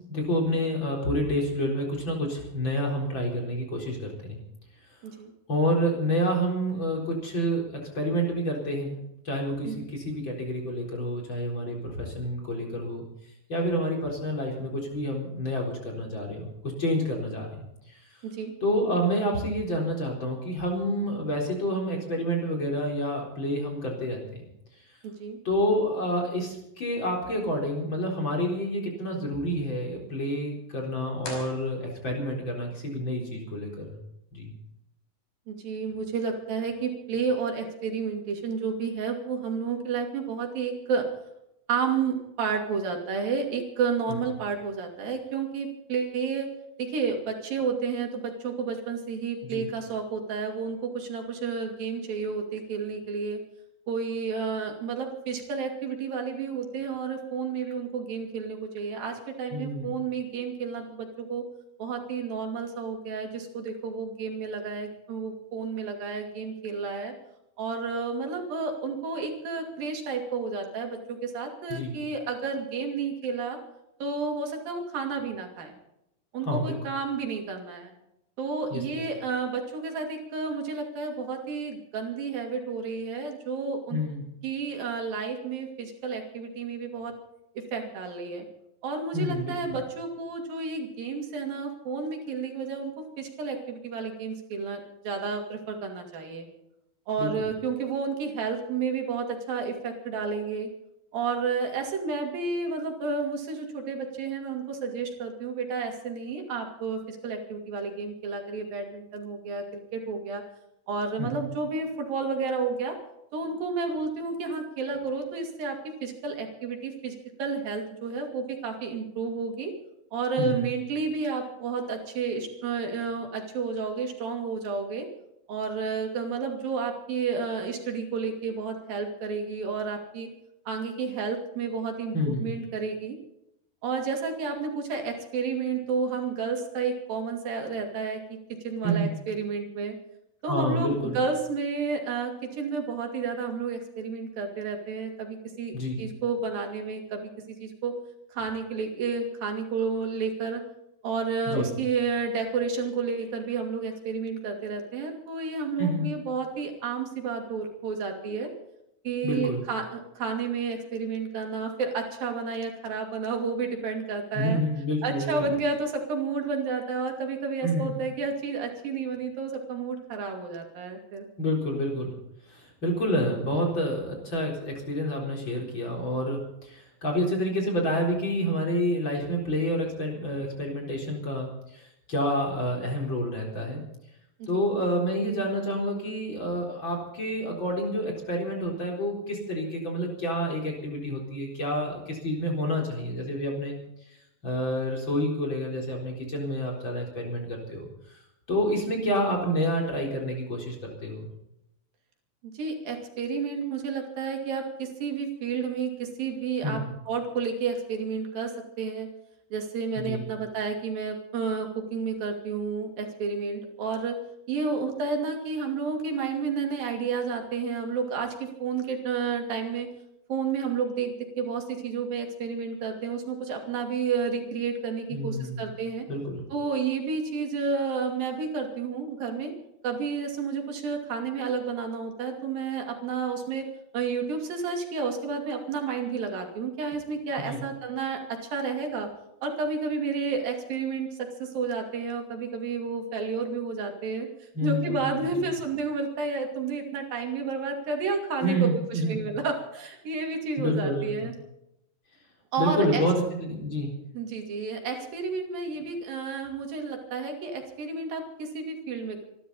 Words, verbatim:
देखो अपने अ, पूरे डे शेड्यूल में कुछ ना कुछ नया हम ट्राई करने की कोशिश करते हैं जी। और नया हम अ, कुछ एक्सपेरिमेंट भी करते हैं, चाहे वो किसी हुँ, किसी भी कैटेगरी को लेकर हो, चाहे हमारे प्रोफेशन को लेकर हो या फिर हमारी पर्सनल लाइफ में कुछ भी हम नया कुछ करना चाह रहे हो, कुछ चेंज करना चाह रहे हैं। जी। तो अ, मैं आपसे ये जानना चाहता हूँ कि हम वैसे तो हम एक्सपेरिमेंट वगैरह या प्ले हम करते रहते हैं। जी। तो अ, इसके आपके अकॉर्डिंग मतलब हमारे लिए ये कितना ज़रूरी है प्ले करना और एक्सपेरिमेंट करना किसी भी नई चीज़ को लेकर? जी। जी, मुझे लगता है कि प्ले और एक्सपेरिमेंटेशन जो भी है, वो हम लोगों की लाइफ़ में बहुत ही एक आम पार्ट हो जाता है, एक हुँ, नॉर्मल पार्ट हो जाता है क्योंकि प्ले देखिए, बच्चे होते हैं तो बच्चों को बचपन से ही प्ले जी, का शौक होता है, वो उनको कुछ ना कुछ गेम चाहिए होते हैं खेलने के लिए। कोई अ, मतलब फिज़िकल एक्टिविटी वाले भी होते हैं और फ़ोन में भी उनको गेम खेलने को चाहिए। आज के टाइम में हुँ, फ़ोन में गेम खेलना तो बच्चों को बहुत ही नॉर्मल सा हो गया है, जिसको देखो वो गेम में लगा है, वो फ़ोन में लगा है, गेम खेल रहा है और अ, मतलब अ, उनको एक क्रेज़ टाइप का हो जाता है बच्चों के साथ अ, जी। कि अगर गेम नहीं खेला, तो हो सकता है वो खाना भी ना खाएँ। उनको हाँ, कोई बिल्कुल। काम भी नहीं करना है। तो यस, ये यस। अ, बच्चों के साथ एक अ, मुझे लगता है बहुत ही गंदी हैबिट हो रही है जो हुँ, उनकी अ, लाइफ़ में फ़िज़िकल एक्टिविटी में भी बहुत इफ़ेक्ट डाल रही है। और मुझे हुँ, लगता है बिल्कुल। बच्चों को जो ये गेम्स है ना, फ़ोन में खेलने की बजाय उनको फ़िज़िकल एक्टिविटी वाले गेम्स खेलना ज़्यादा प्रेफ़र करना चाहिए। और बिल्कुल। क्योंकि वो उनकी हेल्थ में भी बहुत अच्छा इफ़ेक्ट डालेंगे और ऐसे मैं भी मतलब अ, मुझसे जो छोटे बच्चे हैं मैं उनको सजेस्ट करती हूँ बेटा ऐसे नहीं आप फिजिकल एक्टिविटी वाले गेम खेला करिए बैडमिंटन हो गया, क्रिकेट हो गया और हुँ, मतलब जो भी फुटबॉल वगैरह हो गया, तो उनको मैं बोलती हूँ कि हाँ, खेला करो तो इससे आपकी फिजिकल एक्टिविटी, फिजिकल हेल्थ जो है वो भी काफ़ी इम्प्रूव होगी और हुँ, मेंटली भी आप बहुत अच्छे स्ट अ अ, अच्छे हो जाओगे, स्ट्रॉन्ग हो जाओगे और क मतलब जो आपकी अ, स्टडी को लेके बहुत हेल्प करेगी और आपकी आगे की हेल्थ में बहुत हुँ, इम्प्रूवमेंट करेगी। और जैसा कि आपने पूछा एक्सपेरिमेंट तो हम गर्ल्स का एक कॉमन सा रहता है कि किचन हुँ, वाला हुँ। एक्सपेरिमेंट में, तो हम हाँ, लोग बिल्कुल। गर्ल्स में अ, किचन में बहुत ही ज़्यादा हम लोग एक्सपेरिमेंट करते रहते हैं। कभी किसी जी। चीज़ को बनाने में, कभी किसी चीज़ को खाने के लिए खाने को लेकर और अ, जी। उसकी डेकोरेशन को लेकर भी हम लोग एक्सपेरिमेंट करते रहते हैं। तो ये हम हुँ, लोगों के हुँ। लिए बहुत ही आम-सी बात हो हो जाती है कि बिल्कुल। खा अ, खाने में एक्सपेरिमेंट करना, फिर अच्छा बना या खराब बना वो भी डिपेंड करता हुँ, है। हुँ, बिल्कुल, अच्छा बिल्कुल। बन गया तो सबका मूड बन जाता है और कभी-कभी हुँ, ऐसा हुँ। होता है कि चीज़ अच्छी नहीं बनी तो सबका मूड खराब हो जाता है फिर। बिल्कुल, बिल्कुल। बिल्कुल, अ, बहुत अ, अच्छा एक्स एक्सपीरियंस आपने शेयर किया और काफ़ी अच्छे तरीके से बताया भी कि हमारी लाइफ में प्ले और एक्सपेर अ, एक्सपेरिमेंटेशन का क्या अ, अहम रोल रहता है। तो जी। अ, मैं ये जानना चाहूँगा कि अ, आपके अकॉर्डिंग जो एक्सपेरिमेंट होता है वो किस तरीके का मतलब क्या एक एक्टिविटी होती है? क्या किस चीज़ में होना चाहिए? जैसे अभी आपने अ, रसोई को लेकर जैसे आपने किचन में आप ज़्यादा एक्सपेरिमेंट करते हो। तो इसमें क्या आप नया ट्राई करने की कोशिश करते हो? जी, एक्सपेरिमेंट मुझे लगता है कि आप किसी भी फ़ील्ड में, किसी भी हुँ, आप थॉट को लेके एक्सपेरिमेंट कर सकते हैं। जैसे मैंने जी। अपना बताया कि मैं अ, कुकिंग में करती हूँ एक्सपेरिमेंट और ये होता है ना कि हम लोगों के माइंड में नए-नए आइडियाज़ आते हैं। हम लोग आज के फ़ोन के अ, टाइम में फ़ोन में हम लोग देख-देख के बहुत सी चीज़ों में एक्सपेरिमेंट करते हैं। उसमें कुछ अपना भी अ, रिक्रिएट करने की कोशिश हुँ, करते हैं। बिल्कुल। तो ये भी चीज़ अ, मैं भी करती हूँ घर में। कभी जैसे मुझे कुछ खाने में अलग बनाना होता है तो मैं अपना उसमें अ, यूट्यूब से सर्च किया उसके बाद मैं अपना माइंड भी लगाती हूँ, क्या इसमें क्या जी। ऐसा करना अच्छा रहेगा? और कभी-कभी मेरे एक्सपेरिमेंट सक्सेस हो जाते हैं और कभी-कभी वो फेल्योर भी हो जाते हैं, जो कि बाद में हुँ, फिर सुनने को मिलता है यार तुमने इतना टाइम भी बर्बाद कर दिया और खाने को भी कुछ नहीं हुँ। मिला। ये भी चीज़ हो बिल्कुल, जाती है। और बिल्कुल, बहुत एक्स अच्छी तरी जी। जी, जी। एक्सपेरिमेंट में ये भी अ, मुझे लगता है कि एक्सपेरिमेंट आप किसी भी फ़ील्ड में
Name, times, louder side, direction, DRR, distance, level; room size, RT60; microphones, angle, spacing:
voice 1, 0.1-4.4 5.5-9.0 9.2-13.0 13.5-17.6 17.9-18.0 18.6-24.4 25.4-34.0 34.3-34.5 44.1-44.2 49.5-49.7 59.5-59.9 71.7-71.9 76.4-76.8 78.7-79.0 83.9-84.2 89.1-89.8 97.2-97.3 111.2-111.5 120.4-120.7 132.1-132.5 138.8-139.1 140.5-141.2 145.7-146.0 151.5-151.7 155.8-156.1 159.2-159.6 164.3-165.5 167.6-167.9 171.4-172.1 172.5-183.8 184.5-193.8 194.4-198.2 198.5-201.3 206.6-206.9 210.0-210.2 225.1-225.7 226.1-226.4 237.4-237.6 244.5-245.4 248.4-249.2 250.6-251.3 252.6-253.9, equal, 35° left, 0 dB, 4.6 m, -28 dB
voice 2, 25.0-25.4 35.5-41.1 41.7-46.5 46.8-53.4 53.9-61.5 61.8-67.1 67.6-73.6 74.0-75.8 76.3-77.9 78.4-84.0 84.4-87.1 87.6-88.5 88.8-92.9 93.2-96.5 97.1-100.7 101.1-109.6 109.9-110.4 110.9-113.0 113.3-119.7 120.1-125.1 125.5-130.3 130.7-133.2 133.8-138.4 138.6-140.0 140.4-147.3 147.6-148.0 148.3-150.6 151.0-158.5 159.0-164.6 165.0-171.3 184.4-184.6 202.5-206.8 207.1-209.1 209.5-214.2 214.5-219.9 220.3-226.1 226.5-229.5 229.8-233.7 233.9-239.1 239.4-251.3 252.5-253.0 254.1-259.2, right 5 dB, 80° right, 3 dB, 4.4 m, -31 dB
sound 1, 31.2-32.4, left 2 dB, 75° left, 7.0 m, -41 dB
26.5 x 12.5 x 4.2 m, 0.82 s
omnidirectional pair, 4.0 m